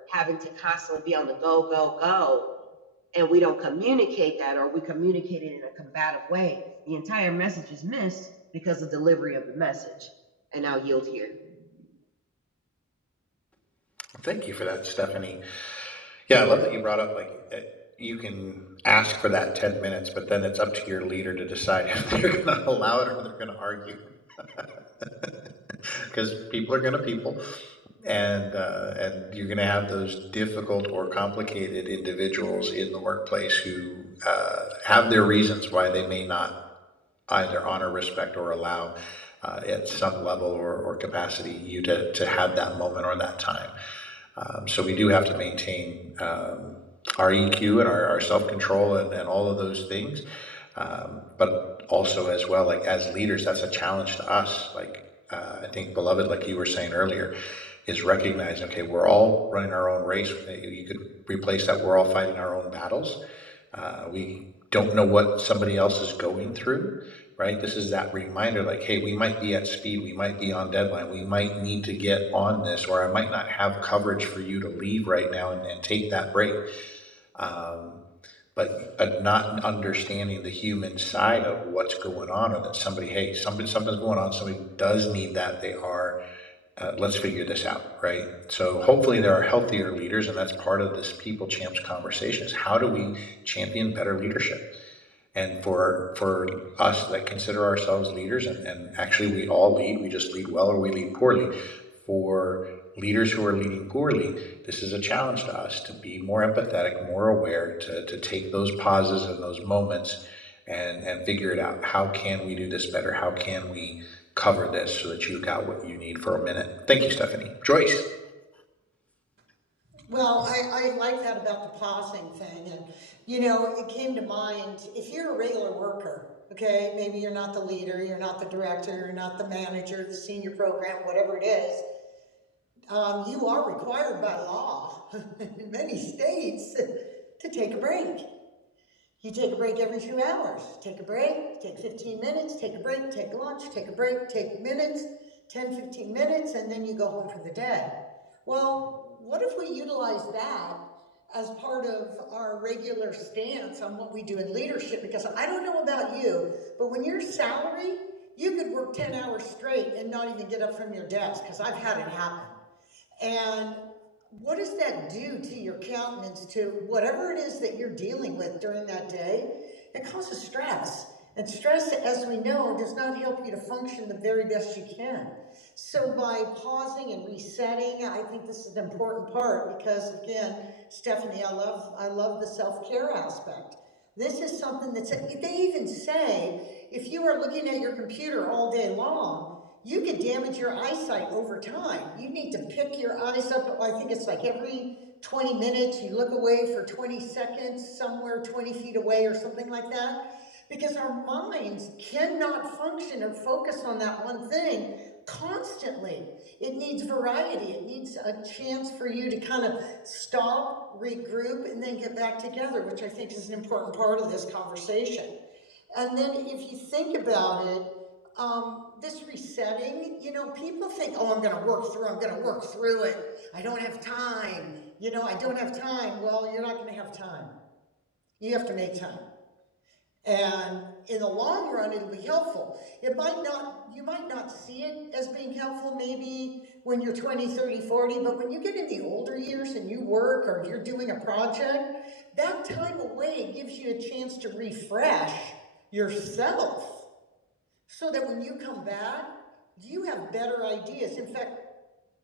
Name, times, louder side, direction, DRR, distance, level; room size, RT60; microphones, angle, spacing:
voice 1, 0.1-2.4 3.1-6.6 6.9-8.3 8.6-10.1 10.5-11.4, right 3 dB, 70° right, 6 dB, 1.1 m, -25 dB
voice 2, 14.2-17.3 17.5-17.6 18.0-18.6 18.8-23.9 25.8-36.5 37.3-46.7 47.0-51.5 51.9-54.9 55.3-61.0 61.3-64.4 64.7-78.0 78.2-86.5 86.8-95.0 95.3-101.8 102.1-102.6 103.0-118.0, equal, 5° left, 2 dB, 3.5 m, -26 dB
voice 3, 119.9-126.2 126.5-131.8 132.9-136.9 137.4-138.2 139.2-144.9 145.5-147.9 148.5-150.8 151.3-156.4 156.8-158.0 158.4-162.5 163.2-163.8 164.3-171.0 171.4-175.3 175.6-180.6 180.9-183.6 184.2-189.5 189.8-194.9 195.2-200.2 200.4-204.9 205.3-215.3 215.7-217.8 218.3-224.7 225.0-227.5 228.4-229.2 230.2-236.5 236.8-245.5 245.9-246.9 247.9-249.2 249.8-251.4, right 2 dB, 55° right, 2 dB, 6.0 m, -29 dB
21.0 x 18.0 x 8.5 m, 1.1 s
head